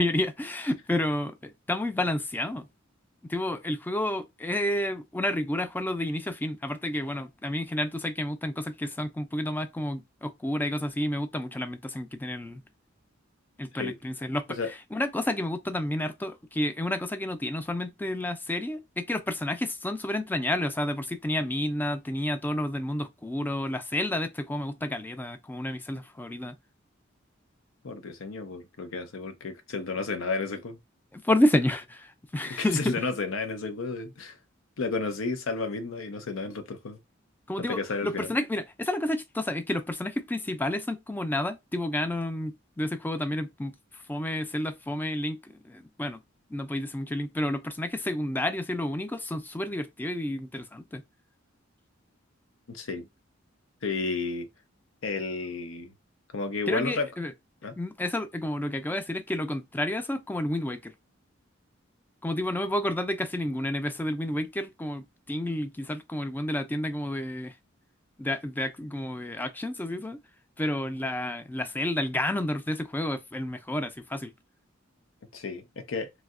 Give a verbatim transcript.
mayoría, pero está muy balanceado. Tipo, el juego es una ricura jugarlo de inicio a fin. Aparte que, bueno, a mí en general tú sabes que me gustan cosas que son un poquito más como oscuras y cosas así. Y me gusta mucho la ambientación que tiene el, el Twilight Sí. Princess. Los O pe- sea, una cosa que me gusta también harto, que es una cosa que no tiene usualmente la serie, es que los personajes son súper entrañables. O sea, de por sí tenía Midna, tenía todos los del mundo oscuro. La celda de este juego me gusta caleta, es como una de mis celdas favoritas. por diseño, por lo que hace, porque Zelda no hace nada en ese juego. Por diseño. Zelda no hace nada en ese juego. eh. La conocí, salva a Midna y no hace nada en el resto del juego. Como Hasta tipo, que sale el los final. personajes, mira, esa es la cosa chistosa, es que los personajes principales son como nada, tipo Ganon de ese juego también es fome, Zelda fome, Link, eh, bueno, no podéis decir mucho Link, pero los personajes secundarios y los únicos son súper divertidos y interesantes. Sí. Y el... Como que Creo igual que otra... co- eh, ¿Ah? mm, eso, eh, como lo que acabo de decir, es que lo contrario a eso es como el Wind Waker. Como tipo, no me puedo acordar de casi ningún N P C del Wind Waker, como Tingle, quizás como el buen de la tienda como de, de, de ac- como de actions, así eso. Pero la, la Zelda, el Ganondorf de ese juego es el mejor, así fácil. Sí, es que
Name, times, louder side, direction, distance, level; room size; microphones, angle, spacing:
voice 1, 0.0-2.7 3.2-12.6 13.6-26.5 31.1-33.0 37.5-46.2 46.5-51.0 56.7-57.3 57.8-60.9 62.2-67.5 68.2-70.2 70.6-74.3, left 1 dB, 10° left, 0.4 m, -30 dB
voice 2, 27.8-30.8 32.4-34.4 34.8-37.0 37.6-38.3 52.7-53.1 53.8-54.5 55.0-55.9 56.3-57.1 57.6-57.7 75.3-76.1, left 4 dB, 90° left, 0.6 m, -32 dB
3.2 x 2.7 x 2.4 m
head